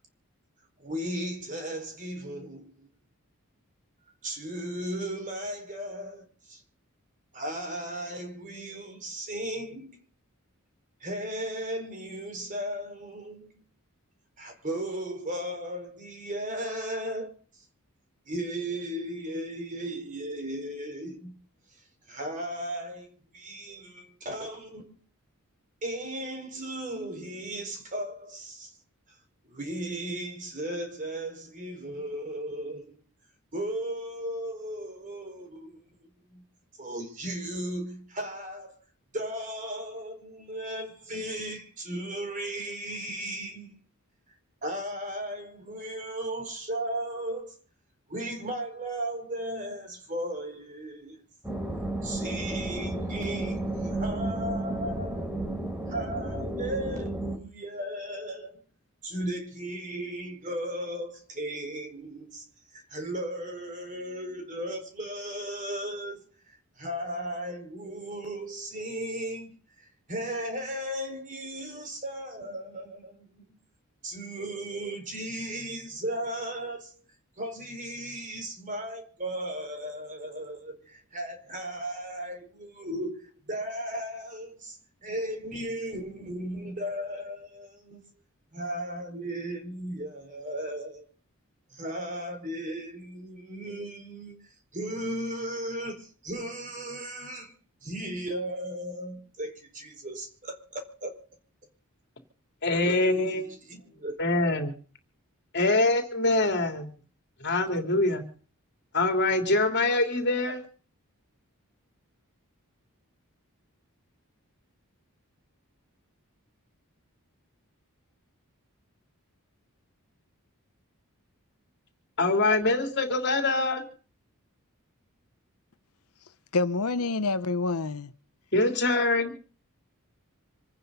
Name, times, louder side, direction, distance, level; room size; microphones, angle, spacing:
voice 1, 0.8-2.9 4.0-6.6 7.3-10.0 11.0-13.6 14.4-17.7 18.2-21.4 21.7-25.0 25.8-28.8 29.1-33.0 33.5-36.4 36.7-38.8 39.1-43.8 44.3-47.6 48.1-51.2 52.0-55.3 55.9-58.7 59.0-73.6 74.0-77.0 77.4-88.1 88.5-91.1 91.7-101.2 102.8-104.2, right 1 dB, 35° right, 4.6 m, -36 dB
sound 1, 51.4-57.4, right 2 dB, 5° right, 3.6 m, -32 dB
voice 2, 102.6-103.5 104.2-104.7 105.5-106.9 107.4-108.2 108.9-110.6 122.2-123.8 128.5-129.3, left 2 dB, 50° left, 3.3 m, -24 dB
voice 3, 126.5-128.1, left 3 dB, 80° left, 0.9 m, -27 dB
26.5 x 9.8 x 5.6 m
head